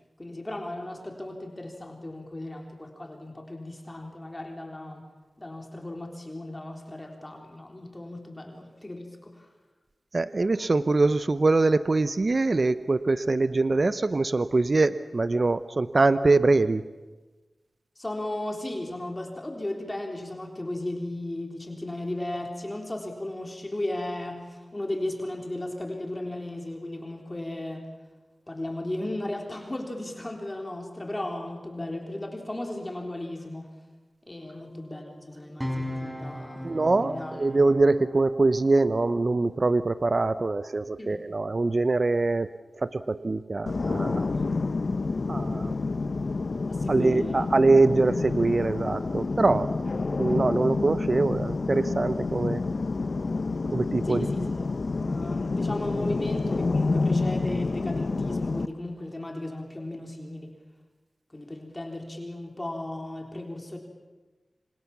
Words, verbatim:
Quindi sì, però no, è un aspetto molto interessante comunque vedere anche qualcosa di un po' più distante magari dalla, dalla nostra formazione, dalla nostra realtà, quindi no, molto, molto bello, ti capisco. Eh, e invece sono curioso su quello delle poesie, le, quelle che stai leggendo adesso, come sono poesie, immagino, sono tante brevi. Sono, sì, sono abbastanza, oddio, dipende, ci sono anche poesie di, di centinaia di versi, non so se conosci, lui è uno degli esponenti della scapigliatura milanese, quindi comunque parliamo di una realtà molto distante dalla nostra, però molto bello. La più famosa si chiama Dualismo, e è molto bello, non so se l'hai mai sentita. No, e devo dire che come poesie no, non mi trovi preparato, nel senso che no, è un genere, faccio fatica a, a, le- a- a leggere, a seguire, esatto. Però no, non lo conoscevo, è interessante come, come tipo Sì, di... sì, sì. Eh, Diciamo è un movimento che comunque precede il decadentismo, quindi comunque le tematiche sono più o meno simili. Quindi per intenderci un po' il precursore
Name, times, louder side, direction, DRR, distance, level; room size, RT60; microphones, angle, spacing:
voice 1, 0.2-5.0 5.4-9.5 18.0-27.9 28.5-33.7 34.3-36.7 36.9-37.6 41.0-41.2 44.3-44.6 46.7-47.5 49.5-49.7 54.0-60.5 61.3-63.8, left 1 dB, 25° left, 2 dB, 3.7 m, -35 dB
voice 2, 10.1-16.8 36.6-42.5 42.8-44.3 45.3-45.7 46.9-49.7 50.2-52.6 53.7-54.3, right 3 dB, 45° right, 13 dB, 0.8 m, -23 dB
sound 1, 34.4-39.8, left 1 dB, 10° right, 4.6 m, -38 dB
sound 2, 43.7-58.7, left 3 dB, 60° left, 0.9 m, -28 dB
28.0 x 26.0 x 7.3 m, 1.2 s
wide cardioid pair, 75°, 0 cm